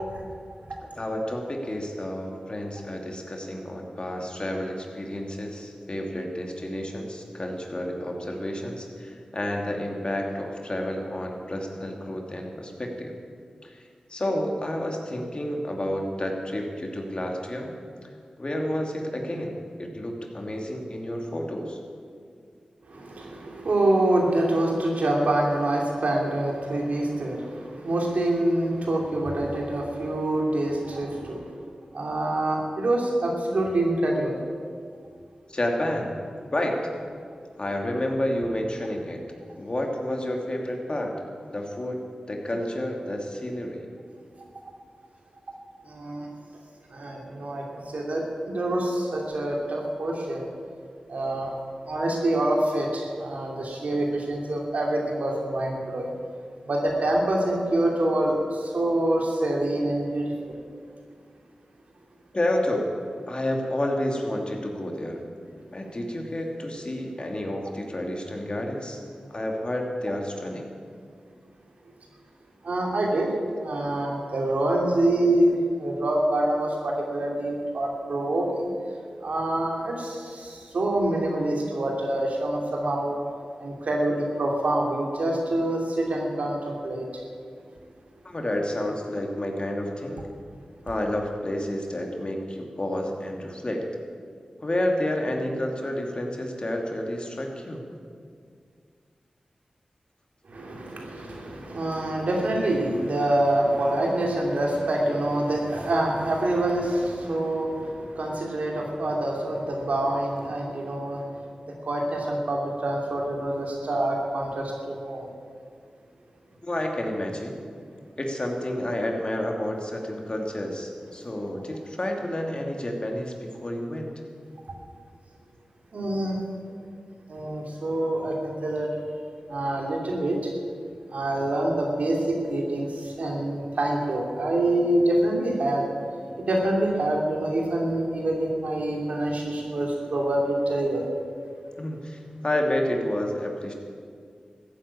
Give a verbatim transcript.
Our topic is uh, friends uh, discussing on past travel experiences, favorite destinations, cultural observations, and the impact of travel on personal growth and perspective. So, I was thinking about that trip you took last year. Where was it again? It looked amazing in your photos. Oh, that was to Japan. You know, I spent uh, three weeks there, mostly in Tokyo, but I did a few days trips too. Uh, it was absolutely incredible. Japan, right. I remember you mentioning it. What was your favorite part? The food, the culture, the scenery. Mm, and you know, I could say that there was such a tough question. Uh, Honestly, all of it, uh, the sheer efficiency of everything was mind blowing. But the temples in Kyoto were so serene and beautiful. Kyoto. I have always wanted to go there. And did you get to see any of the traditional gardens? I have heard they are stunning. Uh, I did. Uh, the Roanzi rock garden was particularly thought-provoking. Uh, it's so minimalist, but uh, shown somehow incredibly profound. You just uh, sit and contemplate. Oh, that sounds like my kind of thing. I love places that make you pause and reflect. Were there any cultural differences that really struck you? Uh, definitely, the politeness and respect. You know, the, uh, everyone is so considerate of others. So the bowing and you know the quietness on public transport. It was a stark contrast to home. Oh, I can imagine. It's something I admire about certain cultures. So, did you try to learn any Japanese before you went? Mm, mm, so I can say that a little bit. I learned the basic greetings and thank you. I definitely helped. It definitely helped, you know, even even if my pronunciation was probably terrible. I bet it was appreciated.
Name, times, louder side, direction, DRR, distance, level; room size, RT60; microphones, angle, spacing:
voice 1, 0.8-13.1 13.6-13.8 14.1-17.7 18.0-18.1 18.4-21.8 35.5-36.1 36.5-36.8 37.6-39.2 39.6-41.1 41.5-42.0 42.3-43.9 62.3-62.8 63.3-65.2 65.7-69.0 69.3-70.7 88.2-90.2 90.8-93.8 94.6-97.8 116.6-117.6 118.2-123.3 123.6-124.1 141.8-143.7, left 1 dB, 40° left, 1 dB, 2.8 m, -30 dB
voice 2, 22.9-31.5 31.9-34.3 45.9-46.3 46.9-47.6 47.9-50.4 51.1-51.5 51.9-56.1 56.7-58.4 58.6-60.2 72.6-73.3 73.6-78.5 79.2-83.2 83.6-87.1 100.5-111.2 111.8-115.2 125.9-126.3 127.3-128.9 129.5-130.4 131.1-135.8 136.4-141.0, right 1 dB, 80° right, 0 dB, 2.9 m, -26 dB
14.5 x 9.8 x 8.7 m, 2.1 s
cardioid pair, 45°, 2 cm